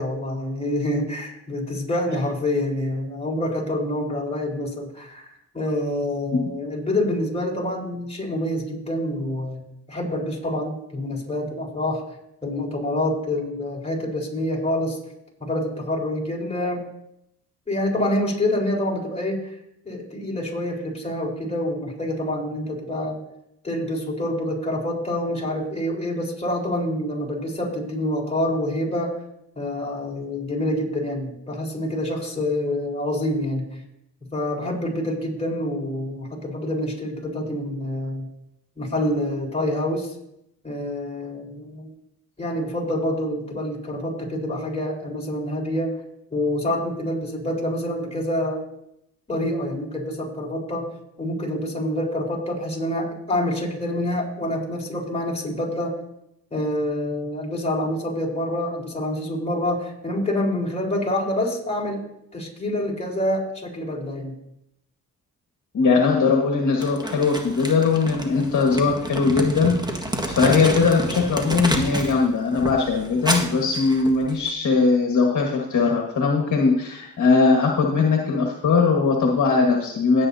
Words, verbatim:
والله يعني بتسبقني حرفيا يعني، عمرك أطول من عمري على رأي المثل. آه، البدل بالنسبة لي طبعا شيء مميز جدا، وبحب ألبسه طبعا في المناسبات، الأفراح، المؤتمرات، الحياة الرسمية خالص، حفلات التخرج. يعني طبعا هي مشكلتها ان هي طبعا بتبقى ايه، تقيله شويه في لبسها وكده، ومحتاجه طبعا ان انت تبقى تلبس وتربط الكرافته ومش عارف ايه وايه. بس بصراحه طبعا لما بلبسها بتديني وقار وهيبه آه، جميله جدا، يعني بحس ان أنا كده شخص آه، عظيم يعني. فبحب البدل جدا، وحتى بحب دايما اشتري البدل بتاعتي من آه، محل آه، تاي هاوس. آه، يعني بفضل برضه تبقى الكرافته كده تبقى حاجه مثلا هاديه. وساعات ممكن البس البدله مثلا بكذا طريقه، يعني ممكن البسها بكرافته، وممكن البسها من غير كرافته، بحيث ان انا اعمل شكل تاني منها وانا في نفس الوقت معايا نفس البدله. آه، البسها على قميص ابيض مره، البسها على قميص اسود مره، يعني ممكن أعمل من خلال بدله واحده بس اعمل تشكيله لكذا شكل بدله يعني. يعني أقدر أقول إن ذوقك حلو في البدل، وإن أنت ذوقك حلو جدا. فهي البدل بشكل عمومي إن هي جامدة، أنا بعشق البدل، بس ماليش آه، ذوقية في اختيارها. فأنا ممكن آه، آخد منك الأفكار وأطبقها على نفسي، بما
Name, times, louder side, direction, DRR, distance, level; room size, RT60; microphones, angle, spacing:
voice 1, 0.0-5.3 5.5-12.0 12.4-15.0 15.4-16.9 17.7-19.6 19.8-23.2 23.6-29.1 29.5-33.8 34.3-38.3 38.8-40.1 40.6-41.9 42.4-45.9 46.3-48.6 49.3-50.9 51.2-56.0 56.5-62.0 62.3-64.3, left 1 dB, 20° left, -2 dB, 4.4 m, -27 dB
voice 2, 65.7-69.7 70.3-80.3, left 4 dB, 60° left, 0 dB, 1.7 m, -20 dB
Crumpling crinkling, 66.8-72.2 72.5-74.5, right 1 dB, 10° right, 1.8 m, -29 dB
17.0 x 8.6 x 2.8 m, 0.81 s
cardioid pair, 70°, 34 cm